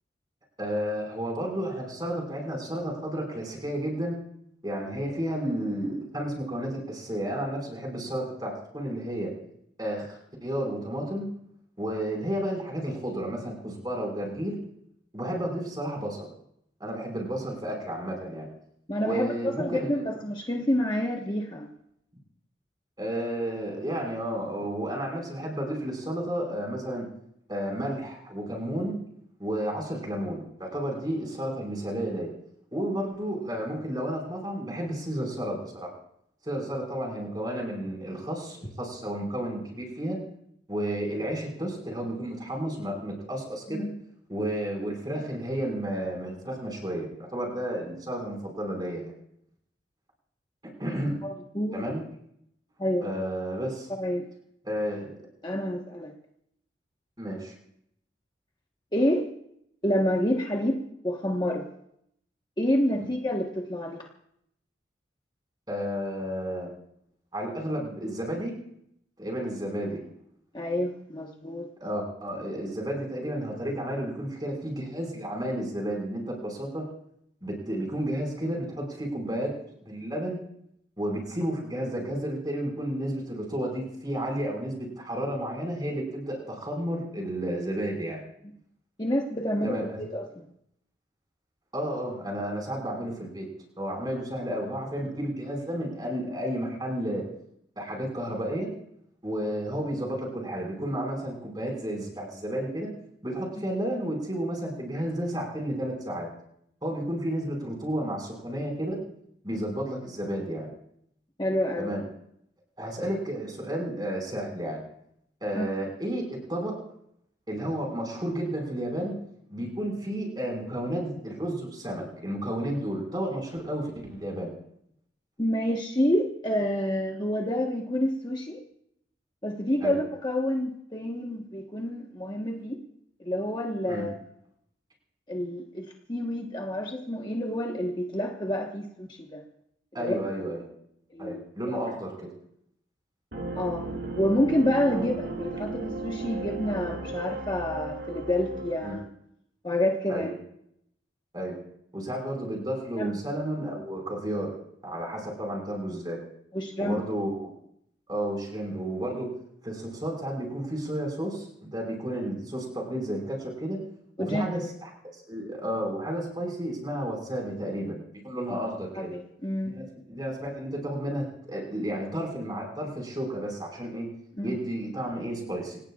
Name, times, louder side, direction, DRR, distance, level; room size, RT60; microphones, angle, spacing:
voice 1, 0.6-4.2 4.6-9.3 9.8-11.3 11.8-14.6 15.1-16.3 16.8-18.5 19.0-20.1 23.0-27.1 27.5-29.0 29.4-32.3 32.7-35.9 36.4-40.2 40.7-43.9 44.3-49.1 50.8-51.2 51.7-52.0 53.0-53.9 54.6-55.1 57.2-57.5 63.0-63.1 65.7-66.7 67.3-68.6 69.2-70.0 71.8-76.9 77.4-79.5 79.8-80.4 81.0-88.2 89.6-90.0 91.7-93.5 93.8-97.2 97.8-98.7 99.2-102.9 103.2-106.3 106.8-109.0 109.4-110.7 111.8-112.0 112.8-114.8 115.4-116.8 117.5-119.1 119.5-124.5 129.8-130.0 133.9-134.1 139.9-140.6 141.2-142.3 144.9-145.1 148.8-149.0 150.1-150.3 151.3-151.6 151.9-154.5 154.8-156.2 156.8-157.5 158.1-159.3 159.6-163.8 164.2-169.1 169.6-174.1 174.4-175.8, right 1 dB, 25° right, 0 dB, 5.2 m, -32 dB
voice 2, 18.9-21.7 43.7-43.9 51.2-51.8 52.8-53.1 54.0-54.3 55.4-56.1 58.9-59.3 59.8-60.8 61.0-61.7 62.6-64.1 70.5-71.7 89.0-90.4 111.4-111.9 115.5-115.6 125.4-128.6 129.4-132.8 133.2-134.1 135.3-139.4 140.0-140.2 141.1-141.4 141.7-141.8 143.5-143.8 144.2-149.0 149.6-150.3 153.0-153.2 156.5-157.0 164.2-164.7 168.5-168.6 168.9-169.8 174.4-174.6, equal, 25° left, 1 dB, 1.2 m, -28 dB
sound 1, 143.3-149.0, right 2 dB, 65° right, 2.2 m, -35 dB
27.0 x 18.5 x 2.4 m, 0.73 s
head